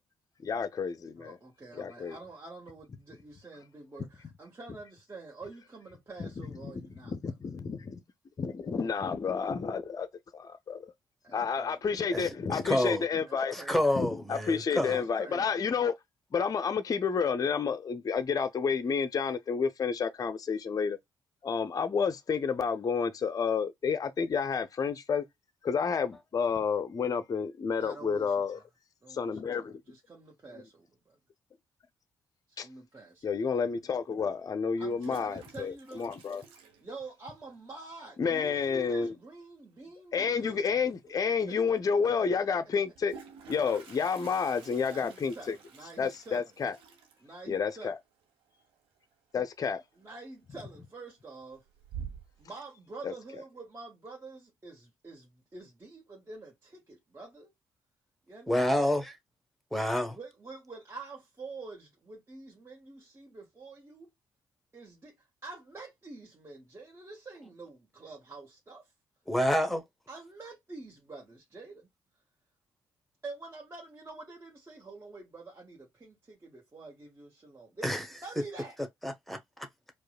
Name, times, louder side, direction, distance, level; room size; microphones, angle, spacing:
voice 1, 0.4-1.4 1.7-2.2 6.2-8.0 8.4-10.1 10.3-10.9 11.3-13.6 14.0-15.9 16.3-21.0 21.4-25.2 25.6-28.6 29.1-29.8 32.6-32.7 33.2-36.4 38.2-39.1 40.1-43.1 43.5-45.6 46.0-46.8 47.5-48.0 49.3-49.8 53.0-53.1, left 6 dB, 35° left, 0.5 m, -30 dB
voice 2, 1.2-7.1 11.2-11.8 13.3-13.8 14.9-15.5 27.8-28.6 29.0-29.4 29.9-31.2 32.6-33.2 34.8-36.1 36.8-40.6 41.5-41.6 41.9-42.0 44.8-46.5 47.2-47.9 50.0-51.6 52.4-57.5 58.3-59.0 60.1-64.1 64.7-68.9 70.1-71.8 73.2-78.8, right 3 dB, 25° right, 1.5 m, -47 dB
voice 3, 12.1-13.0 13.5-15.0 58.5-59.1 59.7-60.2 69.3-69.8 77.8-78.0 79.0-79.4, left 1 dB, ahead, 1.2 m, -28 dB
Toilet flush, 33.4-33.5 34.7-37.5 37.8-37.9 38.1-38.2 38.5-38.9 40.6-40.7 41.1-41.2 42.7-49.4 49.7-50.1 50.6-51.1 51.5-52.5, right 7 dB, 65° right, 1.0 m, -49 dB
4.7 x 2.4 x 2.3 m
figure-of-eight pair, 40°, 10 cm